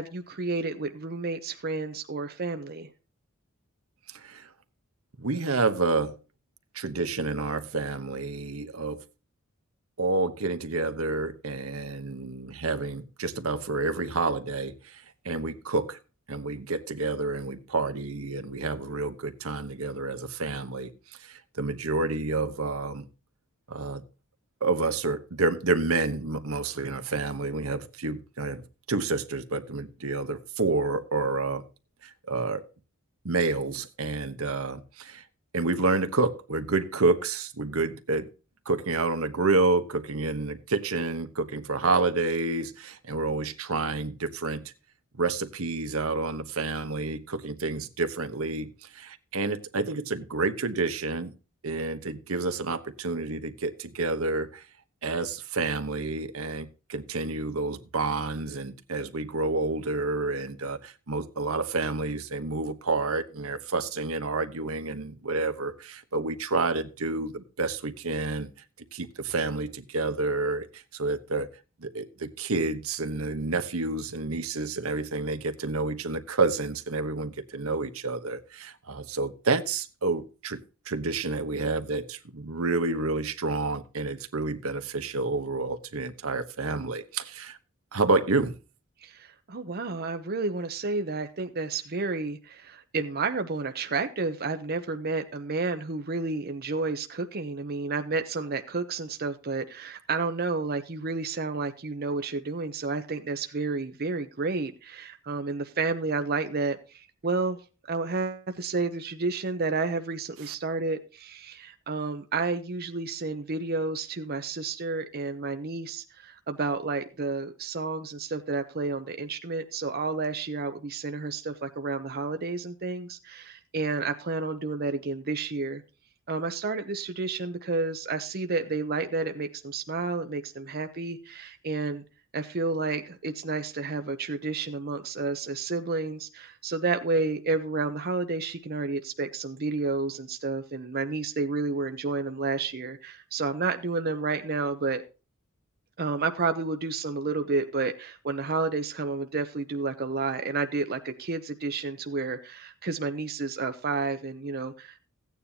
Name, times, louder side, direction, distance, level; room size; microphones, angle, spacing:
voice 1, 0.0-2.9 89.0-107.6 107.9-125.8 126.3-132.0 132.3-145.0 146.0-155.0, right 3 dB, 45° right, 0.8 m, -30 dB
voice 2, 4.1-4.5 5.2-6.2 6.7-9.0 10.0-16.0 16.3-20.9 21.2-23.0 23.7-24.0 24.6-28.6 28.9-31.6 32.0-32.6 33.2-35.2 35.5-38.3 38.7-44.7 45.2-51.3 51.6-54.6 55.0-68.5 68.9-71.5 71.8-80.6 80.9-87.6 87.9-88.5, right 3 dB, 75° right, 1.1 m, -29 dB
15.5 x 9.4 x 2.8 m
head